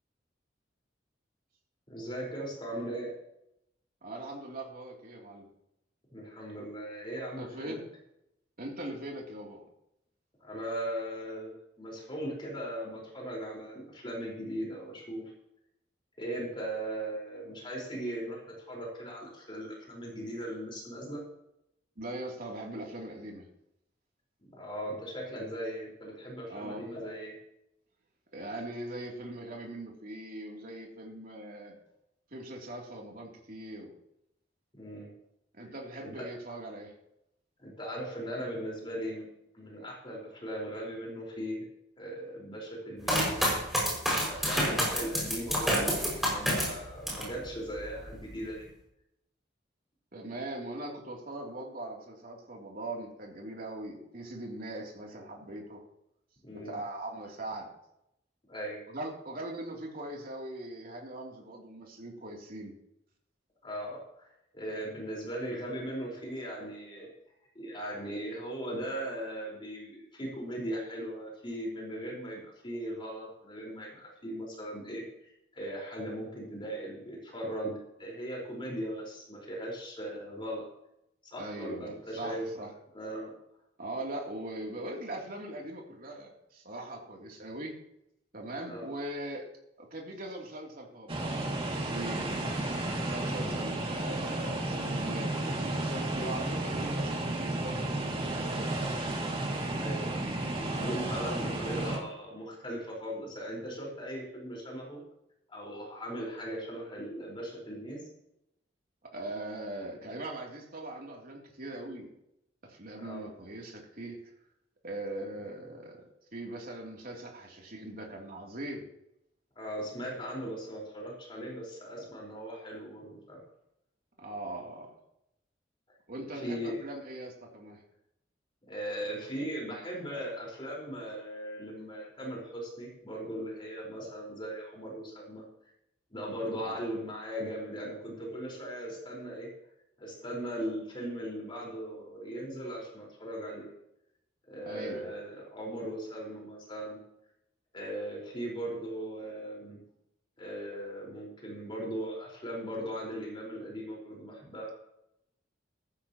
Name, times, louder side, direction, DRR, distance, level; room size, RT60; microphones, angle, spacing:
voice 1, 1.9-3.1 6.1-7.8 10.4-15.2 16.2-21.2 24.4-27.4 34.7-35.1 36.0-36.2 37.6-39.2 39.5-41.6 42.0-43.4 44.1-48.7 56.4-56.8 58.5-58.8 63.6-64.3 64.5-67.1 67.5-75.0 75.5-80.7 81.2-82.5 82.9-83.3 88.6-88.9 93.4-93.7 99.7-105.0 105.5-108.0 113.0-113.3 119.6-123.4 126.4-126.8 128.6-135.4 136.1-139.5 140.0-143.7 144.5-147.0 147.7-149.8 150.4-154.7, right 1 dB, 30° left, -3 dB, 4.7 m, -38 dB
voice 2, 4.0-5.4 7.4-7.8 8.6-9.6 22.0-23.4 26.5-26.8 28.3-31.8 32.3-33.9 35.5-36.9 44.5-44.8 50.1-55.8 56.5-57.7 58.9-62.7 81.4-82.7 83.8-87.7 88.3-89.5 89.8-92.3 93.1-98.8 109.1-112.1 112.6-114.2 114.8-116.0 116.3-118.8 124.2-124.9 126.1-127.8 136.6-136.8 144.6-145.0, right 1 dB, 50° right, -1 dB, 3.2 m, -41 dB
sound 1, 43.0-47.3 47.8-48.4, equal, ahead, 6.1 m, -29 dB
sound 2, 91.1-102.0, right 2 dB, 30° right, 2.4 m, -33 dB
14.5 x 14.5 x 3.0 m, 0.81 s
head